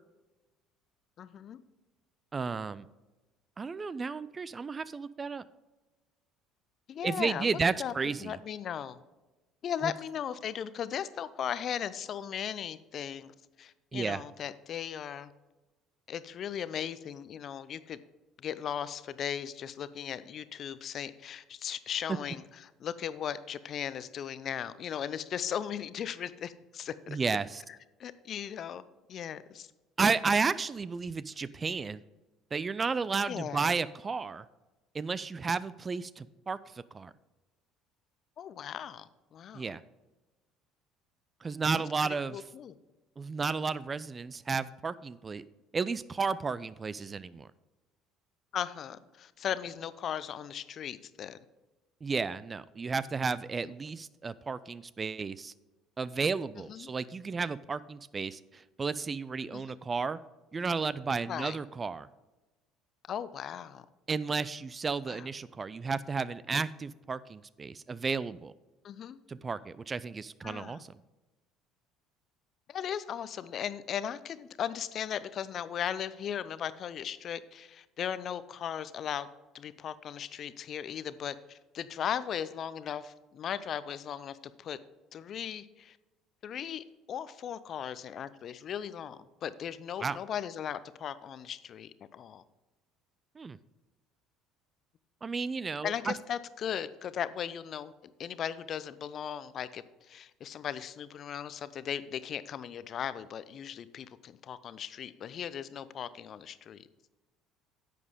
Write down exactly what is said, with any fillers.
Mhm. Um, I don't know, now I'm curious, Imma have to look that up. If they Yeah, did, look it that's up and let crazy. me know. Yeah, let That's me know if they do because they're so far ahead in so many things, you Yeah. know, that they are it's really amazing, you know, you could get lost for days just looking at YouTube say sh showing, "Look at what Japan is doing now," you know, and it's just so many different things. Yes. You know? Yes. I I actually believe it's Japan, that you're not allowed to buy a Yes. car unless you have a place to park the car. Oh, wow. Wow. Yeah. 'Cause not a That's lot pretty cool of too. not a lot of residents have parking pla at least car parking places anymore. Uh-huh. So that means no cars on the streets then. Yeah, no, you have to have at least a parking space available. Mhm. So, like, you can have a parking space, but let's say you already own a Mhm. car, you're not allowed to buy Right. another car Oh, wow. unless you sell the Wow. initial car. You have to have an active parking space available Mhm. to park it, which I think is kinda Wow. awesome. That is awesome, and and I can understand that because now where I live here, remember I told you it's strict, there are no cars allowed to be parked on the streets here either, but the driveway is long enough my driveway is long enough to put three three or four cars in, actually, it's really long, but there's no Wow. nobody's allowed to park on the street at all. Hmm. I mean, you And know, I I guess that's good, 'cause that way you'll know a anybody who doesn't belong, like, if if somebody's snooping around or something, they they can't come in your driveway, but usually people can park on the street, but here there's no parking on the streets.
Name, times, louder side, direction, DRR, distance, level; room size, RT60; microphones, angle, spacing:
voice 1, 1.2-1.6 6.9-7.5 7.8-7.9 8.2-9.0 9.6-15.3 16.1-18.0 18.4-27.2 28.0-28.8 29.1-29.7 33.3-33.7 38.4-39.7 41.7-42.8 48.5-51.4 53.6-53.7 56.7-56.9 59.5-59.8 61.3-61.6 63.1-63.9 65.1-65.3 68.8-69.2 70.4-70.8 72.7-79.3 79.5-84.8 85.1-86.0 86.4-92.4 95.8-106.9, left 9 dB, 45° left, 15 dB, 0.5 m, -37 dB
voice 2, 2.3-2.9 3.6-5.4 7.0-8.4 9.8-9.9 13.9-14.2 27.1-27.6 30.0-32.0 32.5-34.4 34.9-37.1 39.5-39.8 41.4-42.4 43.2-45.4 45.7-47.5 52.0-55.5 56.0-60.2 60.5-62.1 64.1-68.5 69.3-70.9 90.0-90.2 93.4-93.6 95.2-96.1, right 4 dB, 30° right, 17 dB, 0.4 m, -33 dB
11.0 x 7.6 x 3.6 m, 1.1 s
figure-of-eight pair, 60°, 0 cm